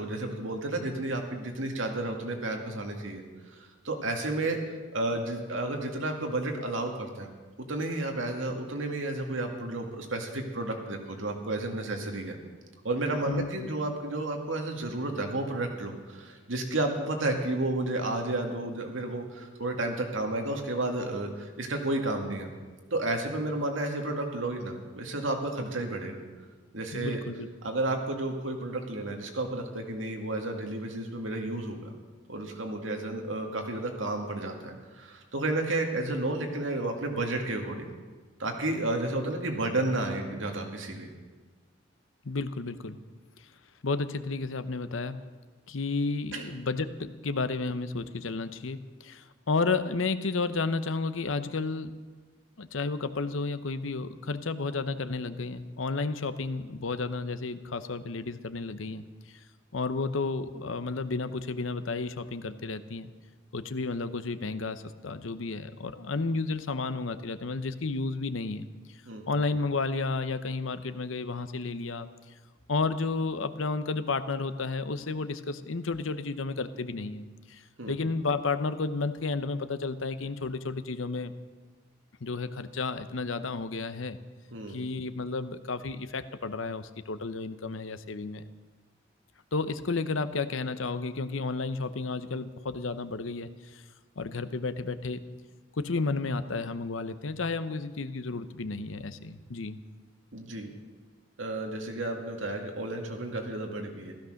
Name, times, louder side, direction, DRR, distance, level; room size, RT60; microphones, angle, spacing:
voice 1, 0.0-3.2 3.5-4.6 4.9-7.3 7.7-12.4 12.8-22.5 22.9-26.2 26.7-27.2 27.6-31.9 32.3-37.9 38.4-41.1 46.3-46.4 69.1-69.3 77.8-77.9 84.5-84.8 100.3-100.7 101.4-104.1, right 2 dB, 80° right, 3 dB, 2.2 m, -32 dB
voice 2, 13.3-13.7 26.9-27.5 42.2-43.0 43.8-45.2 45.7-51.9 52.6-59.0 59.7-63.1 63.5-68.7 69.3-72.1 72.7-81.3 82.2-84.2 84.7-88.4 89.5-93.8 94.2-95.3 95.7-99.8, left 3 dB, 85° left, 11 dB, 0.8 m, -32 dB
15.5 x 13.5 x 6.5 m, 1.4 s
head